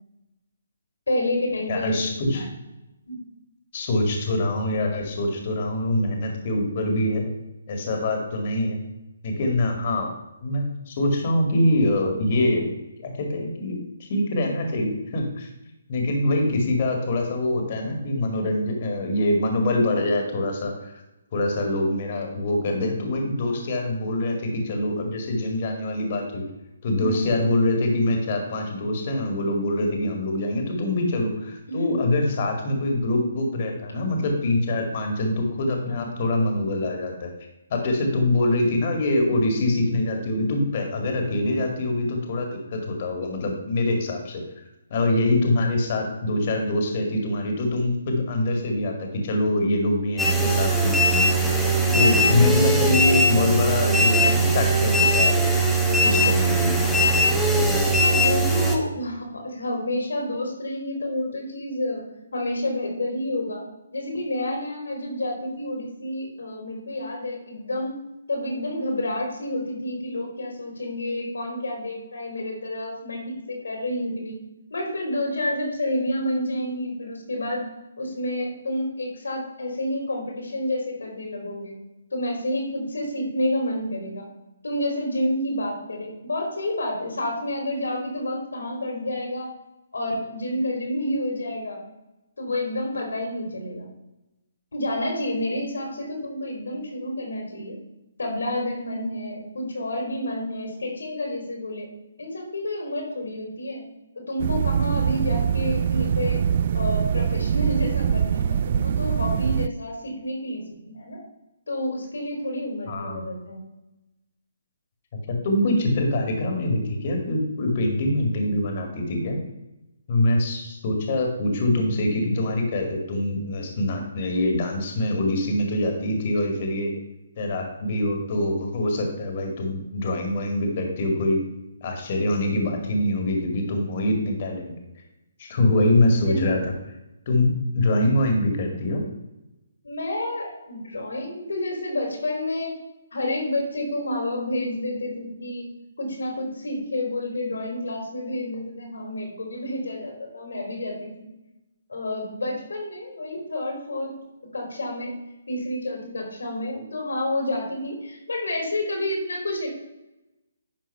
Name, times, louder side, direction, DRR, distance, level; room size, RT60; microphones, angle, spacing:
voice 1, 1.1-2.5 3.1-3.2 27.0-27.3 31.7-32.1 35.8-36.1 57.9-62.0 62.3-63.6 63.9-67.9 68.3-74.4 74.7-77.6 78.0-81.7 82.1-84.3 84.6-89.5 89.9-91.8 92.4-93.9 94.7-97.8 98.2-101.9 102.2-103.8 104.2-106.5 106.7-111.2 111.7-113.6 136.2-136.6 139.8-142.7 143.1-145.7 146.0-151.2 151.9-154.1 154.5-155.1 155.5-159.7, left 1 dB, 85° left, 2 dB, 3.7 m, -29 dB
voice 2, 1.7-2.5 3.7-7.3 7.7-8.8 9.2-10.1 10.4-12.7 13.0-15.5 15.9-21.0 21.3-26.4 26.8-37.3 37.7-44.4 44.9-51.3 51.9-55.6 56.0-56.8 112.9-113.2 115.3-119.4 120.1-126.9 127.4-131.4 131.8-134.7 135.4-136.6 137.3-139.0, left 1 dB, 45° left, 3 dB, 2.1 m, -24 dB
sound 1, 50.2-58.8, right 1 dB, ahead, 1.1 m, -20 dB
sound 2, 104.4-109.7, right 8 dB, 50° right, 0.3 m, -23 dB
11.0 x 4.5 x 5.5 m, 0.95 s
hypercardioid pair, 155°, 0 cm